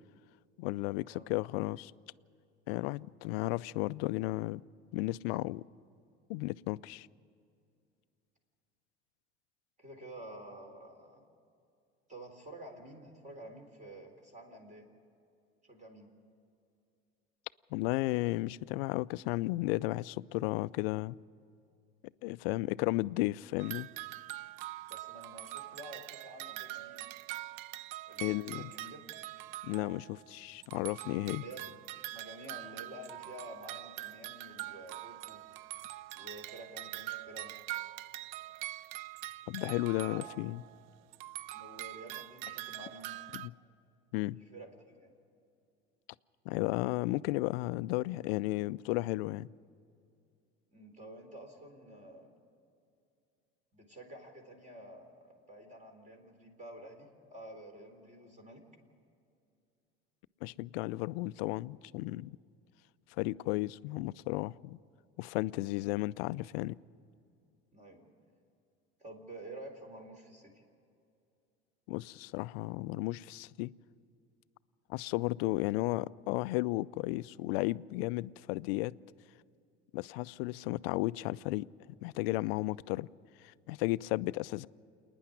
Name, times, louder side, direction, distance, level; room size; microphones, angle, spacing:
voice 1, 0.6-1.9 2.7-4.6 4.9-5.6 6.3-7.1 17.7-21.2 22.2-23.9 28.2-28.7 29.6-31.4 39.5-40.6 43.3-43.5 44.1-44.4 46.5-49.5 60.4-62.3 63.2-64.8 65.2-66.8 71.9-73.7 74.9-78.9 79.9-81.7 82.0-83.1 83.4-84.7, left 19 dB, 75° left, 0.5 m, -34 dB
voice 2, 9.8-11.2 12.1-14.9 15.6-16.1 24.9-27.1 28.1-29.0 31.3-31.7 32.1-35.4 36.1-37.5 40.0-40.5 41.5-43.2 44.4-45.1 50.7-52.4 53.7-58.6 67.7-68.1 69.0-70.6, right 1 dB, 25° right, 3.9 m, -50 dB
sound 1, 23.6-30.4 30.6-40.8 41.1-43.5, right 17 dB, 70° right, 0.5 m, -44 dB
27.5 x 10.0 x 10.0 m
hypercardioid pair, 80°, 30 cm